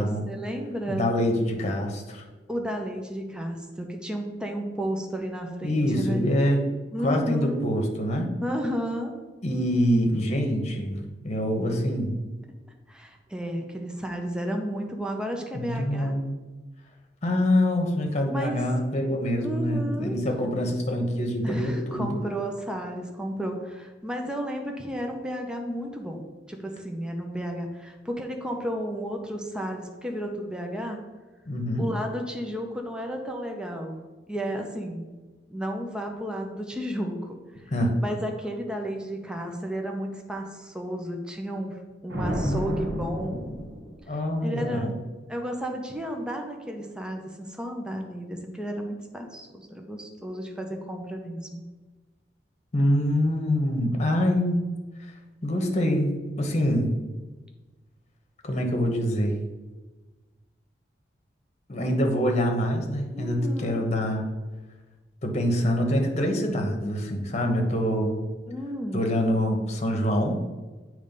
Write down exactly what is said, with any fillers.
Você lembra? Da Leide de Castro. O da Leite de Castro, que tinha um, tem um posto ali na frente, Isso, né? é quase dentro do Uhum, posto, né? aham. E, gente, eu, assim, É, aquele Salles era muito bom. Agora acho que é muito B H. bom. Ah, o supermercado Mas, B H pegou mesmo, né? Ele uhum, saiu comprando essas franquias de interior tudo. comprou Salles, comprou. Mas eu lembro que era um B H muito bom. Tipo assim, era um B H. Porque ele comprou um outro Salles, porque virou tudo B H. O Uhum. lado do Tijuco não era tão legal. E é assim, não vá pro lado do Tijuco. Ah, Mas aquele da Leite de Castro, ele era muito espaçoso, tinha um, um açougue bom. Ele era. olha, Eu gostava de andar naquele Salles, assim, só andar nele, assim, porque ele era muito espaçoso, era gostoso de fazer compra mesmo. hum, ai, gostei. Assim, como é que eu vou dizer? Ainda vou olhar mais, né? Ainda quero Uhum. dar. Tô pensando, eu tô entre três cidades, assim, sabe? Eu tô, tô Hum. olhando São João.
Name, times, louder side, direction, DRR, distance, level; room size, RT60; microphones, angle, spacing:
voice 1, 0.0-1.1 2.5-6.3 6.9-7.7 8.4-9.1 12.9-16.1 18.3-18.6 19.4-20.2 21.4-31.0 31.8-34.0 34.3-35.1 35.5-37.7 38.0-43.6 44.1-44.9 45.3-51.6 63.1-63.9 68.5-69.0, equal, 5° right, 2 dB, 0.6 m, -33 dB
voice 2, 0.9-2.2 5.6-6.7 7.0-8.3 9.4-12.2 15.5-16.3 17.2-22.2 31.5-31.9 37.7-37.9 42.4-43.6 44.1-44.9 52.7-54.6 55.4-56.9 58.4-59.3 61.7-64.3 65.2-68.2 68.9-70.4, equal, 40° left, 3 dB, 1.1 m, -25 dB
sound 1, 42.1-44.4, equal, 70° right, 1.1 m, -32 dB
8.6 x 3.2 x 5.2 m, 1.2 s
head